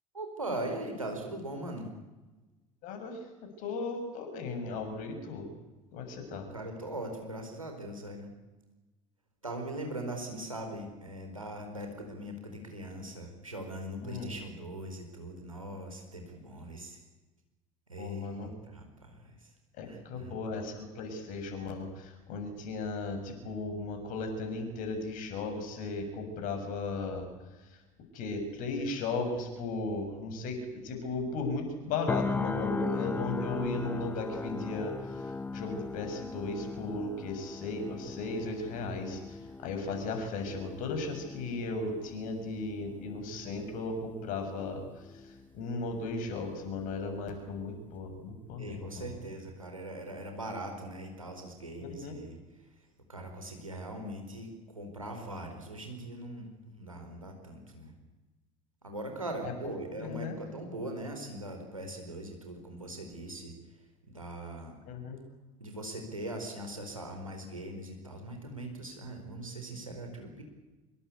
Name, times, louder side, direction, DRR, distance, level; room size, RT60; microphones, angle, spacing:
voice 1, 0.1-1.9 6.5-8.3 9.4-17.0 17.9-19.3 19.9-20.4 48.6-52.4 53.1-57.9 58.8-63.5 64.1-64.8 65.6-70.4, right 1 dB, 85° right, 4 dB, 4.6 m, -40 dB
voice 2, 2.8-3.2 3.6-5.5 5.9-6.5 14.0-14.4 18.0-18.5 19.8-27.3 27.5-27.8 28.1-49.2 51.8-52.2 59.4-59.5 60.0-60.4 64.9-65.2, left 3 dB, 50° left, 6 dB, 7.0 m, -36 dB
sound 1, 32.1-46.1 46.4-46.6, left 4 dB, 10° left, 1.0 m, -39 dB
25.5 x 22.5 x 8.4 m, 1.1 s
figure-of-eight pair, 65°, 17 cm